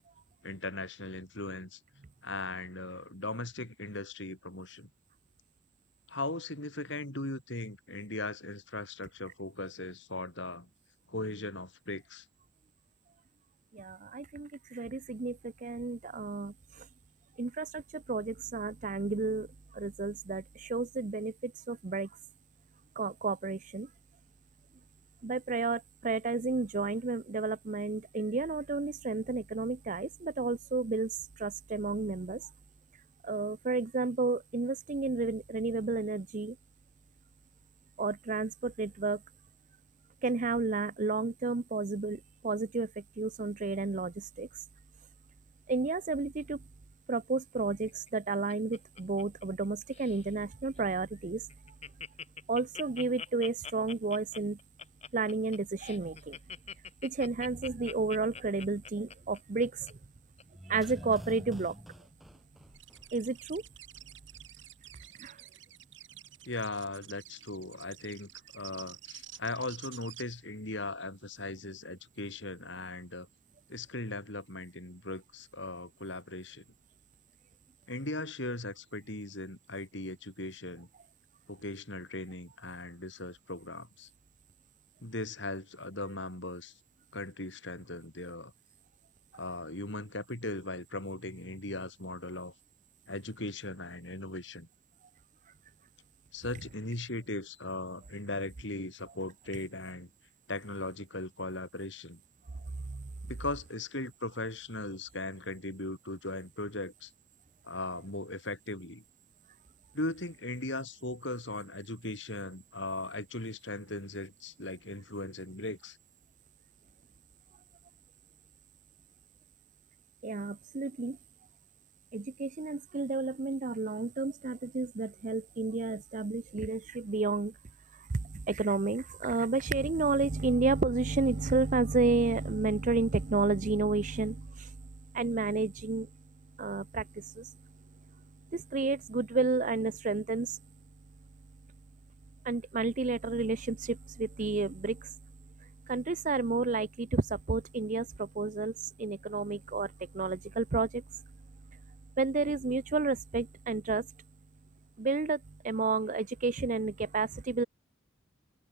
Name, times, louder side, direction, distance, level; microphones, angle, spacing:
voice 1, 0.4-1.8 2.2-4.9 6.1-10.7 11.1-12.3 66.5-73.3 73.7-76.6 77.9-80.9 81.5-84.1 85.0-86.7 87.1-88.5 89.3-92.5 93.1-94.7 96.3-100.1 100.5-102.2 103.2-107.1 107.6-109.0 109.9-116.0, left 2 dB, 65° left, 5.1 m, -38 dB
voice 2, 13.7-16.9 17.4-22.1 23.0-23.9 25.2-32.5 33.2-36.6 38.0-39.2 40.2-44.5 45.7-46.6 47.1-51.5 52.5-54.6 55.1-56.4 57.0-60.0 60.7-61.8 63.1-63.6 65.2-65.4 102.8-103.1 120.2-121.2 122.1-127.5 128.0-134.8 135.1-136.1 136.6-137.6 138.5-140.6 142.4-145.1 145.9-151.0 152.2-154.1 155.0-157.6, right 3 dB, 40° right, 0.5 m, -31 dB
Laughter, 47.9-49.6 49.9-50.3 50.8-50.9 51.1-51.2 51.5-59.9 60.4-60.5, left 6 dB, 30° left, 1.4 m, -44 dB
sound 1, 60.5-63.4 63.6-63.7, equal, ahead, 1.5 m, -46 dB
sound 2, 62.7-70.2, right 13 dB, 70° right, 4.7 m, -50 dB
head